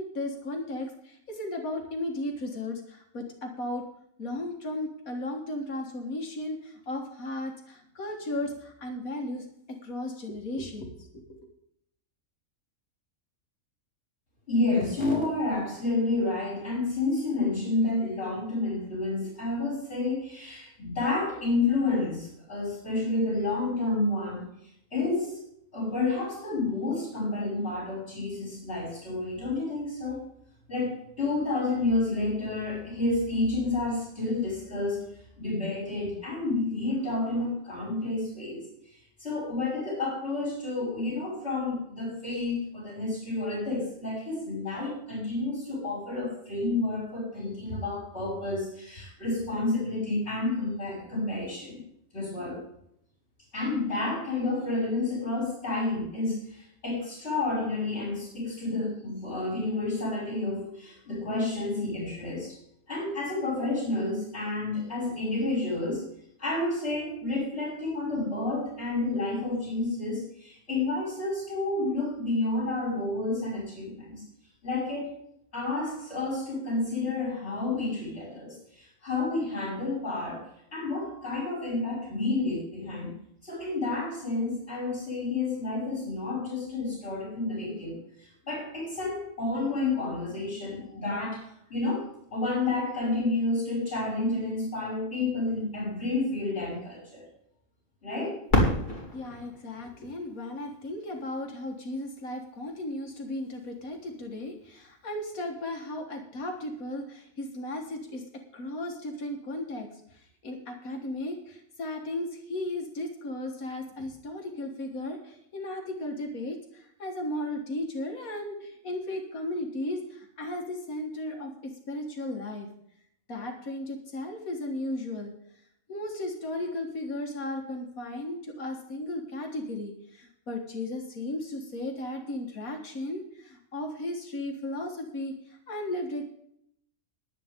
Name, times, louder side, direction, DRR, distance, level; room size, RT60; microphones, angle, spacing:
voice 1, 0.0-3.9 4.2-11.1 99.1-122.7 123.3-125.3 125.9-136.2, left 1 dB, 80° left, 2 dB, 2.1 m, -35 dB
voice 2, 14.5-24.5 24.9-25.4 25.7-30.2 30.7-35.1 35.4-38.6 39.2-51.8 52.1-52.6 53.5-62.6 62.9-66.1 66.4-74.2 74.6-75.1 75.5-83.1 83.4-97.3 98.0-98.4, left 2 dB, 50° left, -6 dB, 6.4 m, -30 dB
Fireworks, 98.5-101.2 101.9-102.0 102.7-103.2 105.1-105.2, left 1 dB, 35° left, 4.3 m, -29 dB
21.5 x 8.6 x 3.7 m, 0.72 s
omnidirectional pair, 1.5 m